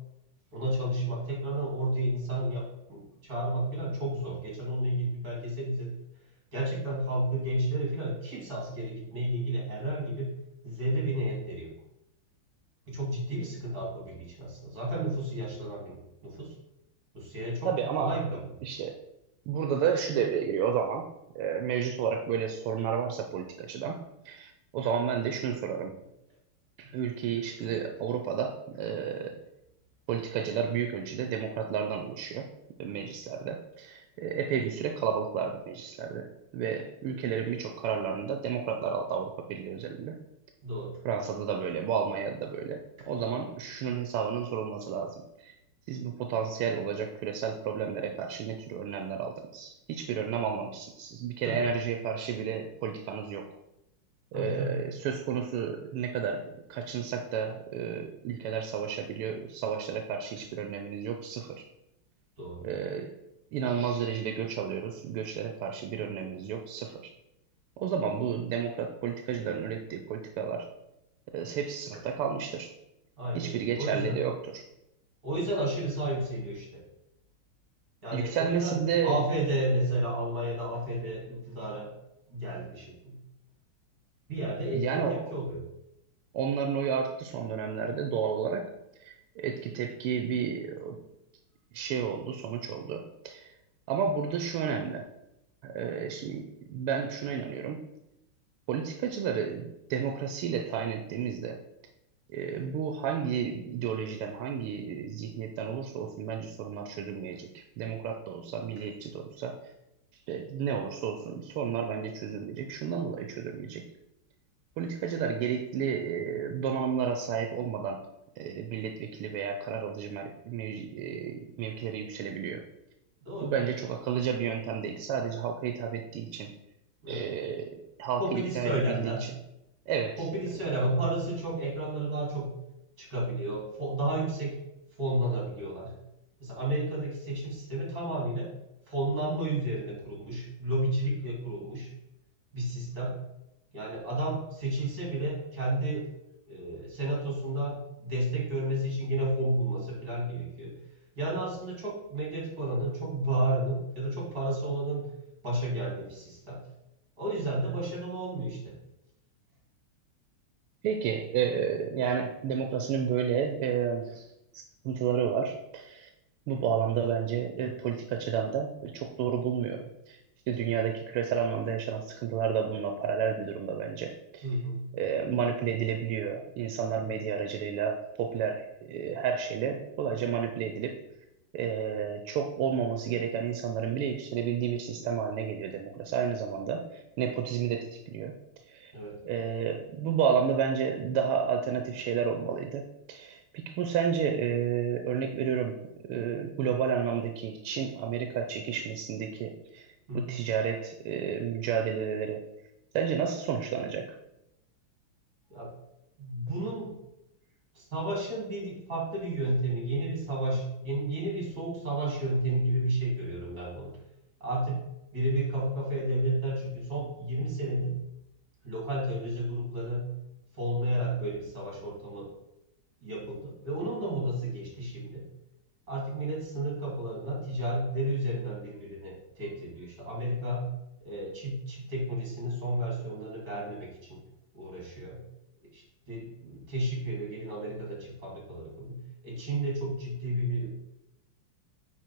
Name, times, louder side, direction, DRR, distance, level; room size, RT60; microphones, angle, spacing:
voice 1, 0.5-5.9 6.5-10.3 10.6-11.7 12.9-16.5 17.1-17.7 18.0-18.4 40.6-40.9 51.4-51.6 54.3-54.8 62.4-62.6 73.2-74.2 75.2-76.8 78.0-81.9 82.3-83.2 84.3-85.6 123.2-123.5 127.0-127.3 128.2-129.2 130.2-132.5 133.0-134.6 135.0-135.9 136.4-138.5 138.9-141.9 142.5-143.2 143.7-146.1 146.5-150.7 151.2-155.1 155.4-156.6 157.2-158.7 174.4-174.8 177.0-177.1 188.9-189.1 200.1-200.3 205.5-205.7 206.2-207.0 207.7-214.0 214.4-214.8 215.1-217.9 218.6-220.1 220.6-222.3 223.0-225.2 225.9-230.7 231.0-234.2 234.5-235.2 235.7-240.7, right 1 dB, 40° right, -3 dB, 3.1 m, -32 dB
voice 2, 17.6-19.0 19.5-21.1 21.3-26.0 26.8-29.4 30.1-32.5 32.8-40.2 41.0-45.6 45.9-53.6 54.3-61.6 62.6-63.2 63.5-67.1 67.8-70.7 71.3-72.7 73.3-74.7 78.1-79.2 84.7-85.3 86.3-88.7 89.0-91.0 91.7-93.5 93.9-95.1 95.6-97.8 98.7-101.6 102.3-109.7 110.3-113.8 114.8-118.1 118.4-122.6 123.4-126.6 127.1-129.3 129.9-130.3 160.8-166.1 166.5-170.2 170.5-174.6 174.9-181.0 181.5-188.4 188.7-188.9 189.2-195.8 196.0-202.5 202.9-204.2, right 7 dB, 85° right, 5 dB, 1.6 m, -31 dB
9.5 x 4.2 x 4.5 m, 0.87 s
omnidirectional pair, 2.4 m